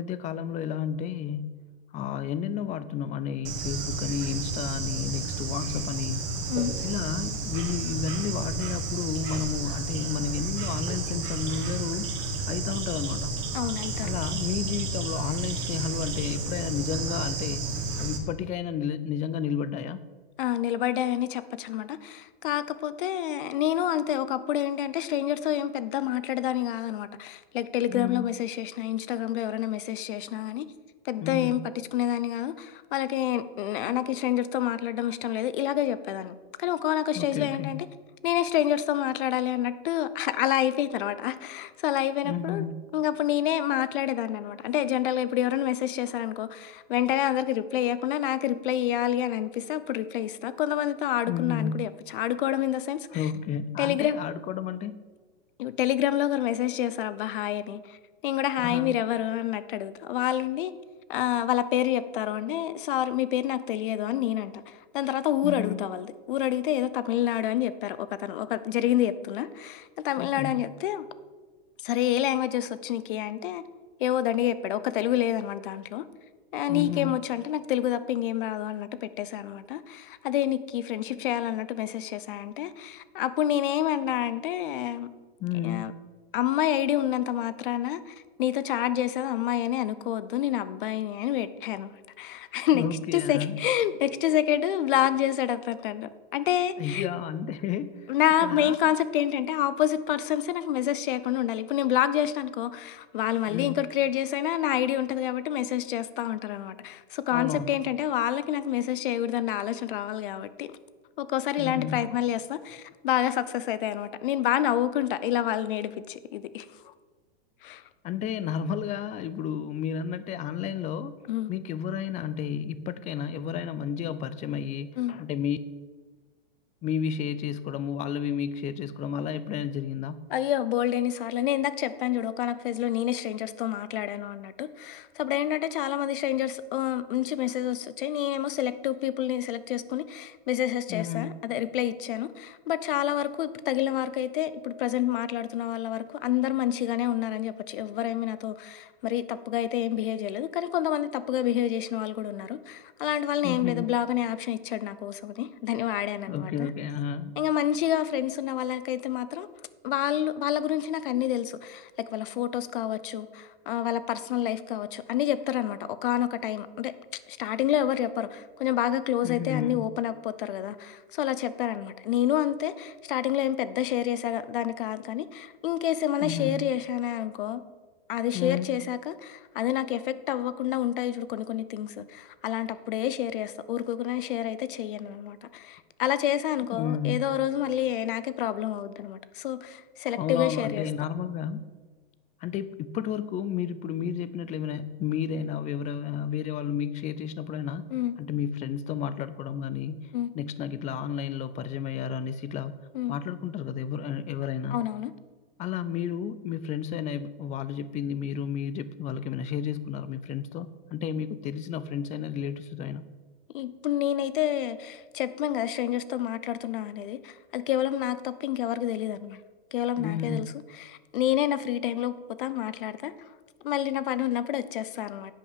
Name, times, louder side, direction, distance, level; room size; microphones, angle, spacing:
voice 1, 0.0-1.7 1.9-6.3 6.8-12.1 12.5-13.5 14.0-20.0 27.9-28.3 31.2-31.6 37.1-37.8 42.2-42.8 51.3-51.8 53.1-55.0 58.6-59.0 65.4-65.8 70.2-70.7 76.7-77.1 85.4-85.9 92.7-93.7 96.8-98.1 98.4-98.8 103.5-103.8 107.3-107.8 111.6-112.0 118.0-121.2 121.5-125.6 126.8-130.2 140.9-141.3 153.4-153.9 156.3-157.4 169.2-169.8 176.2-176.6 178.3-178.7 186.7-187.3 190.2-191.7 192.4-197.9 198.2-204.8 205.6-213.0 220.0-220.6, left 9 dB, 25° left, 0.5 m, -32 dB
Bird / Insect, 3.4-18.2, right 3 dB, 40° right, 2.0 m, -32 dB
voice 2, 13.5-14.1 20.4-30.7 31.0-37.9 38.2-42.6 42.9-53.3 53.8-54.2 55.6-58.0 58.2-60.7 61.1-71.1 71.8-73.6 74.0-76.0 76.5-85.1 85.6-85.9 86.3-92.8 93.1-97.1 98.1-110.8 111.2-116.7 117.6-117.8 121.3-121.5 125.0-125.2 130.3-156.7 157.4-159.5 159.8-166.9 167.3-177.6 178.1-190.9 197.9-198.2 200.1-200.3 202.9-203.1 204.7-205.1 213.5-219.4 219.7-220.5 220.8-223.1 223.6-225.3, left 12 dB, 60° left, 0.8 m, -28 dB
9.8 x 5.4 x 7.5 m
hypercardioid pair, 110°, 30 cm